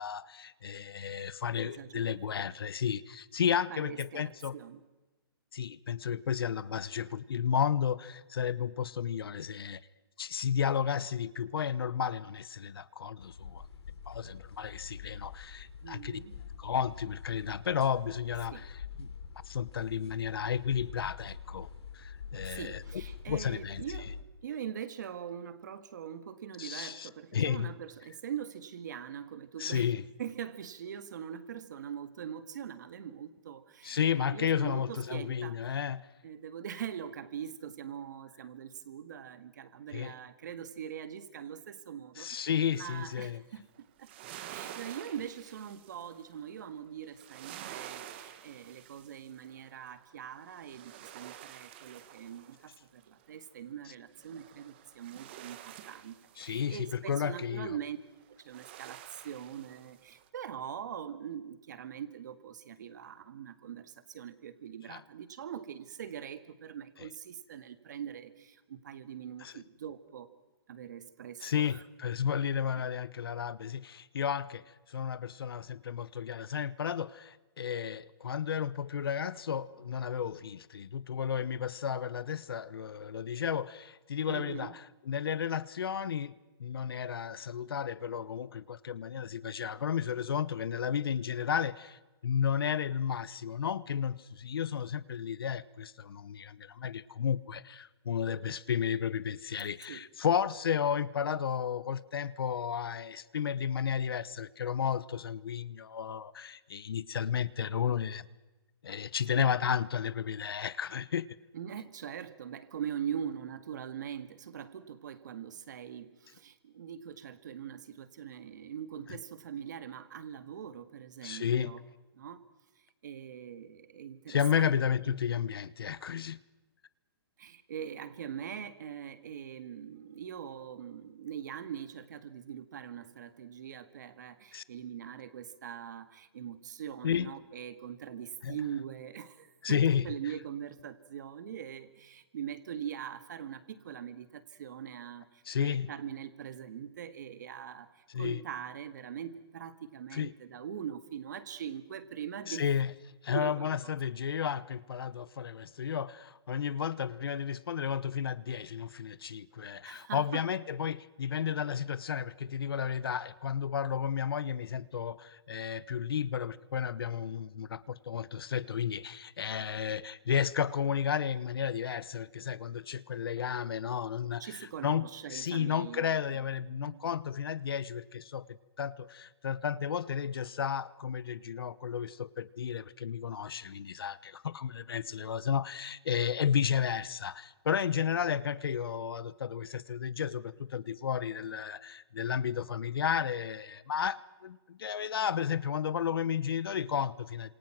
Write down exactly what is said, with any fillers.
ehm, fare delle guerre, sì. Sì, anche Fare perché penso destinazioni. sì, penso che poi sia alla base, cioè pur il mondo sarebbe un posto migliore se ci si dialogasse di più. Poi è normale non essere d'accordo su alcune cose, è normale che si creino anche degli Mh. scontri, per carità, però bisognerà Sì. affrontarli in maniera equilibrata, ecco. Ehm, Sì, tu cosa ne ehm, io pensi? io invece ho un approccio un pochino diverso, perché sono una Sì, perso essendo siciliana, come tu sì, ben capisci, io sono una persona molto emozionale, molto sì, ma ehm, anche io io sono sono molto molto schietta. sanguigno, eh. E devo dire lo capisco, siamo siamo del sud, in Sì. Calabria credo si reagisca allo stesso modo, Sì, sì, ma sì. cioè io invece sono un po' diciamo, io amo dire sempre, ehm, le cose in maniera chiara e dico sempre quello che mi passa per la testa in una relazione, credo che sia molto importante. Sì, E sì, per quello spesso anche io. naturalmente c'è un'escalazione, però, mhmm, chiaramente dopo si arriva a una conversazione più Cioè, equilibrata. Diciamo che il segreto per me sì. consiste nel prendere un paio di Sì. minuti dopo aver espresso Sì, per sbollire magari anche la rabbia, sì. Io anche sono una persona sempre molto chiara. Sai, ho imparato, ehm, quando ero un po' più ragazzo non avevo filtri, tutto quello che mi passava per la testa lo lo dicevo. Ti dico la verità, mh-mh, nelle relazioni non era salutare, però comunque in qualche maniera si faceva, però mi son reso conto che nella vita in generale non era il massimo. Non che non s io sono sempre dell'idea, e questo non mi cambierà mai, che comunque uno debba esprimere i propri pensieri. sì, Forse ho imparato col tempo a esprimerli in maniera diversa, perché ero molto sanguigno e inizialmente ero uno che, ehm, ci teneva tanto alle proprie idee, ecco. eh certo, beh, come ognuno naturalmente, soprattutto poi quando sei dico certo in una situazione in un contesto familiare, ma al lavoro per Sì, esempio, no, ehm, è sì, a me capitava in interessante. tutti gli ambienti, ecco, sì. E anche a me, ehm, ehm, io, mhmm, negli anni ho cercato di sviluppare una strategia per eliminare questa emozione, Sì, no, che eh, contraddistingue tutte le sì, mie conversazioni e mi metto lì a fare una piccola meditazione, a sì, proiettarmi nel presente e a sì, contare veramente praticamente sì. da uno fino a cinque prima di Sì, è una dire buona qualcosa. strategia. Io anche ho imparato a fare questo. Io ogni volta prima di rispondere conto fino a dieci, non fino a cinque. Ovviamente poi dipende dalla situazione, perché ti dico la verità, ehm, quando parlo con mia moglie mi sento, ehm, più libero, perché poi noi abbiamo un un rapporto molto stretto, quindi, ehm, riesco a comunicare in maniera diversa, perché sai quando c'è quel legame, no, non Ci si non conosce in sì, non credo di famiglia. avere non conto fino a dieci, perché so che tanto ta tante volte lei già sa come reagirò a quello che sto per dire, perché mi conosce, quindi sa anche co come le penso le cose, no, e e viceversa. Però in generale anche anche io ho adottato questa strategia, soprattutto al di fuori del dell'ambito familiare, ma a dir la verità, per esempio quando parlo coi miei genitori conto fino a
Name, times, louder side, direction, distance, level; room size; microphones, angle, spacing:
voice 1, 0.0-4.5 5.5-9.8 10.2-13.6 14.1-16.2 16.6-19.1 19.5-21.7 21.9-22.8 23.3-23.8 26.6-27.7 29.6-30.0 33.8-36.1 39.9-40.1 42.2-43.4 56.4-57.8 64.9-65.0 67.0-67.1 69.4-69.5 71.4-86.3 86.6-108.2 108.8-111.3 119.1-119.2 121.2-121.7 124.3-126.4 134.5-134.6 137.0-137.3 138.4-138.6 139.6-140.1 145.4-145.9 148.1-148.4 150.1-150.3 152.5-152.9 153.2-175.0 175.3-197.5, left 8 dB, 65° left, 1.1 m, -32 dB
voice 2, 1.6-2.5 3.7-4.8 15.8-16.4 18.5-18.7 22.5-24.2 24.4-29.9 30.2-35.7 36.2-44.1 44.5-58.0 58.4-70.3 70.7-71.8 84.3-84.7 99.9-100.1 109.3-109.5 111.5-121.8 122.2-122.4 123.0-124.7 127.4-152.7 153.3-154.0 159.8-160.5 174.4-177.2, right 8 dB, 45° right, 1.9 m, -42 dB
sound 1, 13.2-24.2, left 6 dB, 85° left, 3.7 m, -45 dB
sound 2, 42.7-43.2 43.7-46.5 47.1-49.9 50.3-53.3 54.2-56.9 58.2-60.3, right 11 dB, 25° right, 1.3 m, -49 dB
29.0 x 27.0 x 6.1 m
hypercardioid pair, 175°, 13 cm